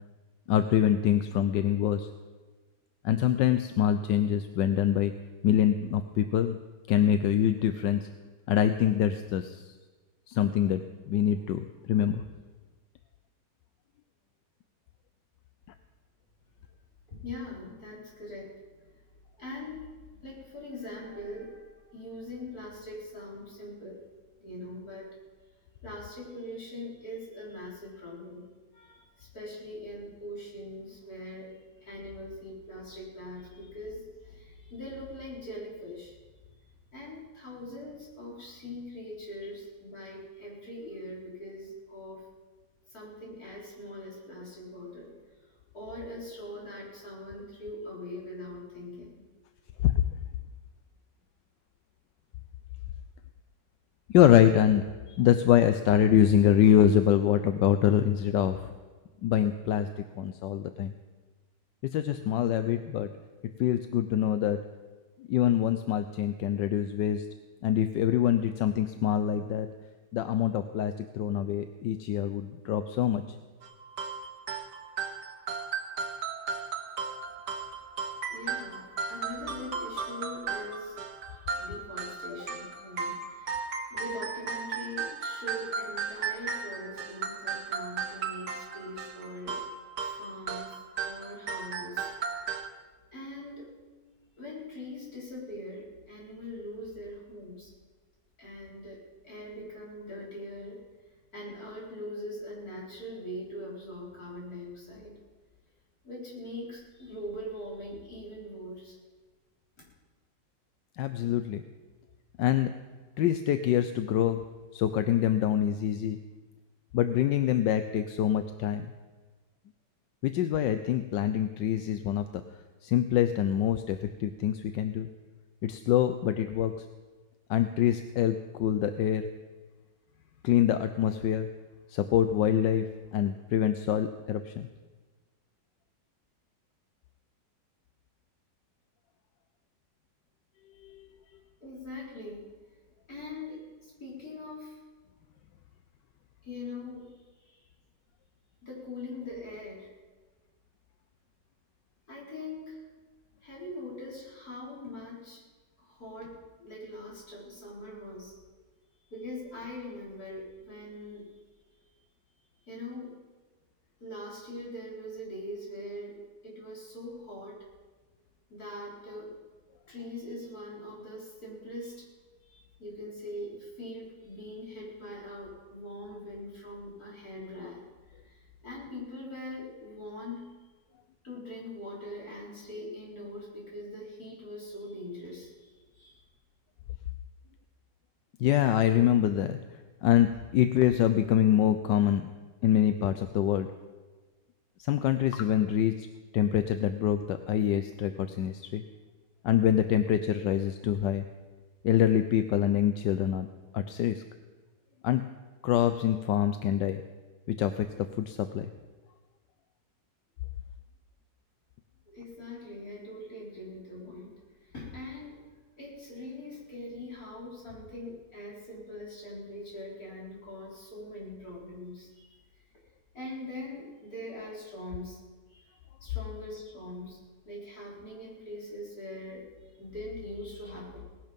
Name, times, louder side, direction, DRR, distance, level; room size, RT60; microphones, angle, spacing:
voice 1, 0.5-2.1 3.0-5.1 5.4-6.6 6.9-8.1 8.5-9.7 10.3-12.2 49.8-50.0 54.1-58.7 59.2-60.9 61.9-63.1 63.6-64.6 65.2-67.3 67.6-69.7 70.1-73.2 111.0-111.6 112.4-112.7 113.2-114.4 114.7-116.2 116.9-118.9 120.2-122.2 122.8-125.1 125.6-126.8 127.5-129.3 130.4-131.5 131.9-132.8 133.1-134.7 140.8-141.1 188.4-189.6 190.0-192.2 192.6-193.7 194.8-196.1 196.3-198.8 199.4-201.2 201.8-203.5 203.7-204.2 205.0-205.2 205.6-207.0 207.5-208.7, left 10 dB, 85° left, 9 dB, 1.3 m, -25 dB
voice 2, 17.1-18.5 19.4-24.0 24.4-25.1 25.8-36.2 36.9-42.2 42.9-45.1 45.7-49.2 78.3-89.6 90.0-90.7 91.0-92.1 93.1-93.7 94.4-97.7 98.4-100.8 101.3-105.1 106.0-108.9 141.6-142.4 143.1-144.8 146.4-147.6 148.6-149.9 152.1-152.8 153.4-155.4 155.8-158.3 159.0-161.2 161.8-161.9 162.6-163.2 164.0-167.6 168.5-169.3 169.9-172.1 172.5-177.8 178.1-180.5 181.2-186.2 212.1-215.4 215.8-222.4 223.1-225.2 225.5-227.2 227.4-231.0, left 1 dB, 55° left, -5 dB, 5.1 m, -42 dB
sound 1, 73.6-92.7, right 5 dB, 70° right, 1.9 m, -36 dB
19.0 x 11.5 x 5.3 m, 1.3 s
omnidirectional pair, 1.9 m